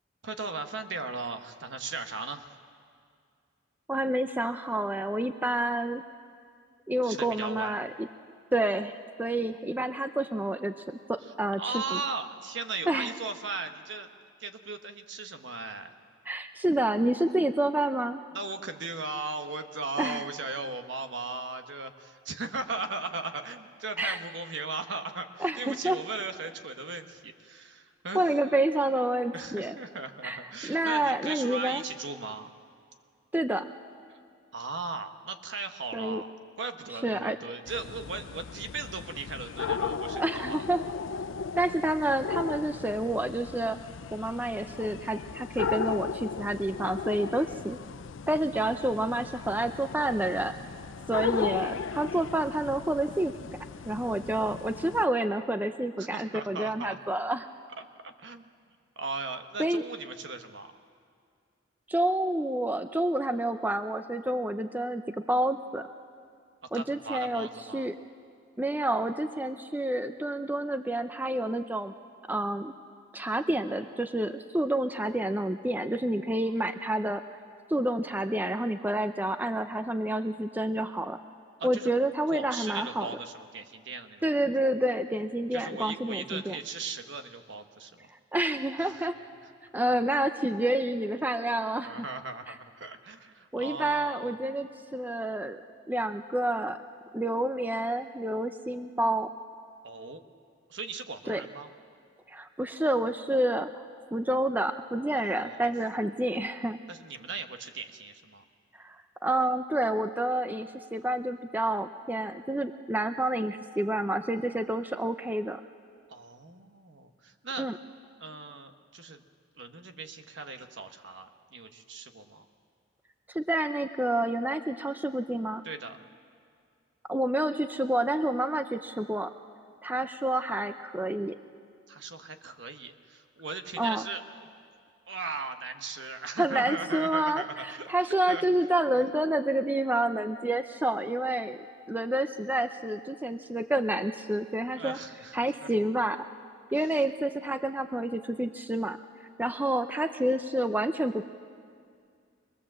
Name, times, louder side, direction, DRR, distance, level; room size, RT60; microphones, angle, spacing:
voice 1, 0.2-2.4 7.0-7.8 11.3-14.1 14.4-16.0 18.3-28.8 29.3-32.5 34.5-36.3 36.6-40.6 48.5-49.1 56.0-57.2 57.8-58.5 59.0-60.7 66.7-67.9 76.4-76.5 81.6-81.9 82.3-84.2 85.5-87.9 88.8-89.1 89.4-89.5 91.8-94.4 99.8-100.2 100.7-101.7 105.1-105.7 106.9-108.4 116.1-117.7 118.2-119.2 119.6-122.5 125.6-126.0 131.9-134.2 135.1-138.4 138.9-139.0 144.8-145.7 146.8-147.0, right 3 dB, 70° right, 7 dB, 1.2 m, -38 dB
voice 2, 3.9-6.0 6.9-7.9 8.5-10.7 11.1-12.0 12.9-13.1 16.3-18.2 20.0-20.2 24.0-24.2 25.4-26.0 28.1-29.7 30.2-31.8 33.3-33.6 35.9-36.2 36.9-37.4 40.1-40.8 41.6-43.8 44.1-47.8 48.3-50.5 51.1-53.3 53.8-57.5 59.6-59.8 61.9-65.0 65.3-65.8 66.7-67.5 67.7-67.9 68.6-71.9 72.3-72.7 73.1-77.2 77.7-81.2 81.6-83.1 84.2-86.6 88.3-89.2 89.7-92.1 92.5-92.6 93.5-95.6 95.9-96.8 97.1-99.3 101.3-101.4 102.3-103.7 104.1-106.8 108.8-109.0 109.2-115.6 117.6-117.8 123.3-125.6 127.1-129.3 129.8-131.3 133.8-134.0 136.4-141.6 141.9-145.0 145.3-146.2 146.7-149.0 149.4-151.2, right 1 dB, 10° right, 9 dB, 0.5 m, -29 dB
sound 1, 37.7-55.1, left 6 dB, 85° left, 0.5 m, -36 dB
25.0 x 20.5 x 7.5 m, 2.2 s
head